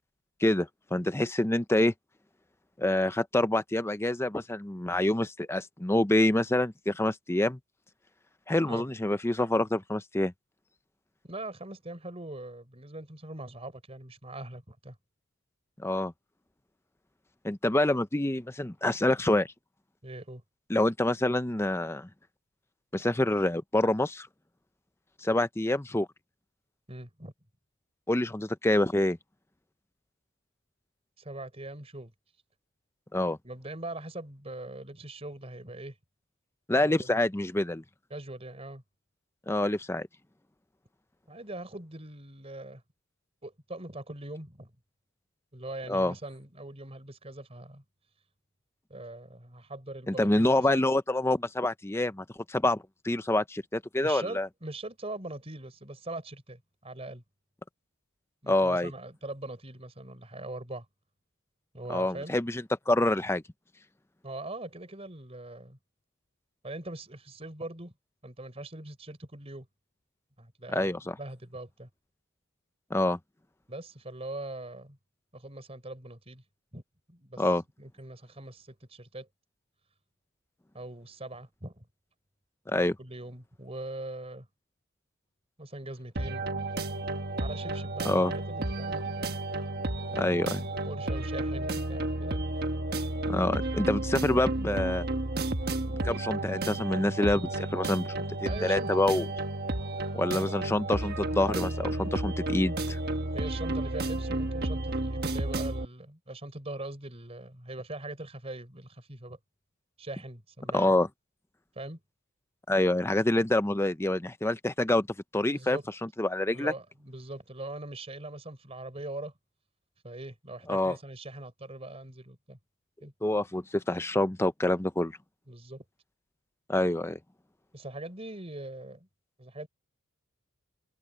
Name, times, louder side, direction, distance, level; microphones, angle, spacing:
voice 1, 0.4-1.9 2.8-7.6 8.5-10.3 15.8-16.1 17.4-19.5 20.7-22.1 22.9-24.3 25.2-26.1 28.1-29.2 33.1-33.4 36.7-37.8 39.5-40.1 45.9-46.1 50.1-54.5 58.5-58.9 61.9-63.4 70.7-71.2 72.9-73.2 77.4-77.6 82.7-83.0 88.0-88.3 90.2-90.6 93.3-95.0 96.0-99.3 100.1-103.0 110.7-111.1 112.7-115.1 115.3-116.7 120.7-121.0 123.2-125.1 126.7-127.2, left 1 dB, 10° left, 0.6 m, -27 dB
voice 2, 11.2-14.9 20.0-20.4 26.9-27.3 31.2-32.1 33.4-35.9 36.7-37.2 38.1-38.8 41.3-42.8 43.4-44.7 45.5-47.8 48.9-50.8 54.0-57.2 58.4-60.8 61.7-62.3 64.2-65.8 66.6-67.9 68.2-69.7 70.4-71.9 73.7-75.0 75.3-76.4 76.7-76.8 77.1-77.5 77.8-79.3 80.7-81.8 82.8-84.5 85.6-86.4 87.4-89.4 90.9-92.4 98.4-99.0 100.3-100.5 103.3-109.4 110.0-110.9 111.8-112.0 115.5-115.8 116.5-119.3 120.0-122.6 123.0-123.1 125.5-125.8 127.7-129.1 129.4-129.7, right 2 dB, 30° right, 4.4 m, -41 dB
sound 1, 86.2-105.9, right 2 dB, 50° right, 1.3 m, -32 dB
head